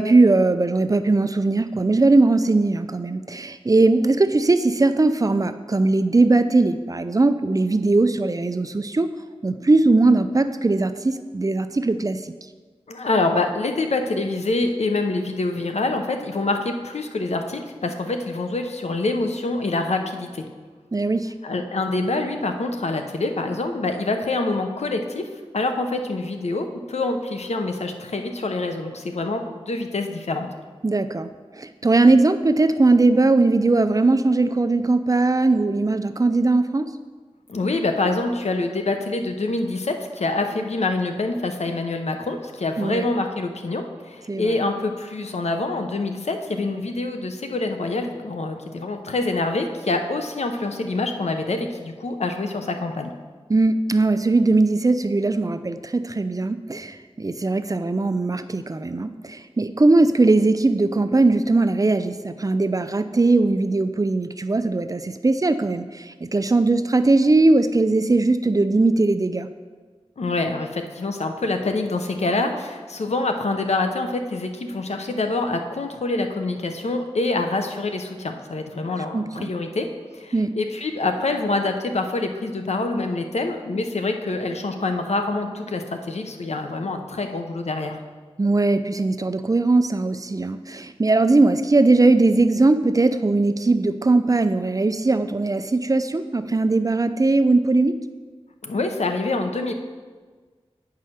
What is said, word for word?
pu, heu, bah, j'aurais pas pu m'en souvenir, quoi, mais je vais aller me renseigner, hein, quand même. Et est-ce que tu sais si certains formats, comme les débats télé, par exemple, ou les vidéos sur les réseaux sociaux, ont plus ou moins d'impact que les artistes des articles classiques? Alors, bah, les débats télévisés et même les vidéos virales, en fait, ils vont marquer plus que les articles parce qu'en fait, ils vont jouer sur l'émotion et la rapidité. Eh oui. Al- Un débat, lui, par contre, à la télé, par exemple, bah, il va créer un moment collectif, alors qu'en fait, une vidéo peut amplifier un message très vite sur les réseaux. Donc, c'est vraiment deux vitesses différentes. D'accord. Tu aurais un exemple peut-être où un débat ou une vidéo a vraiment changé le cours d'une campagne ou l'image d'un candidat en France? Oui, bah, par exemple, tu as le débat télé de deux mille dix-sept qui a affaibli Marine Le Pen face à Emmanuel Macron, ce qui a vraiment Ouais, marqué l'opinion. c'est Et vrai. un peu plus en avant, en deux mille sept, il y avait une vidéo de Ségolène Royal en- qui était vraiment très énervée, qui a aussi influencé l'image qu'on avait d'elle et qui, du coup, a joué sur sa campagne. Mmh. Ah ouais, celui de deux mille dix-sept, celui-là, je m'en rappelle très, très bien et c'est vrai que ça a vraiment marqué quand même, hein. Mais comment est-ce que les équipes de campagne, justement, elles réagissent après un débat raté ou une vidéo polémique? Tu vois, ça doit être assez spécial quand même. Est-ce qu'elles changent de stratégie ou est-ce qu'elles essaient juste de limiter les dégâts? Ouais, alors effectivement, c'est un peu la panique dans ces cas-là. Souvent, après un débat raté, en fait, les équipes vont chercher d'abord à contrôler la communication et à rassurer les soutiens. Ça va être vraiment Je leur comprends. priorité. Et Mmh. puis, après, elles vont adapter parfois les prises de parole ou même les thèmes, mais c'est vrai qu'elles changent quand même rarement toute la stratégie parce qu'il y a vraiment un très gros boulot derrière. Ouais, et puis c'est une histoire de cohérence, hein, aussi, hein. Mais alors dis-moi, est-ce qu'il y a déjà eu des exemples peut-être où une équipe de campagne aurait réussi à retourner la situation après un débat raté ou une polémique? Oui, c'est arrivé en deux mille.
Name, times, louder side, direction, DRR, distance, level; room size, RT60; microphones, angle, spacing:
voice 1, 0.0-9.1 9.4-12.3 20.9-21.3 30.8-36.9 42.8-43.1 44.3-44.6 53.5-69.5 79.1-79.5 80.3-80.5 88.4-97.9, right 2 dB, 35° right, 10 dB, 0.4 m, -19 dB
voice 2, 12.9-20.4 21.4-25.3 25.5-30.5 37.5-53.1 70.2-79.9 80.1-88.0 98.6-99.7, left 2 dB, 90° left, 5 dB, 0.7 m, -26 dB
8.6 x 4.8 x 5.7 m, 1.5 s
wide cardioid pair, 65°, 11 cm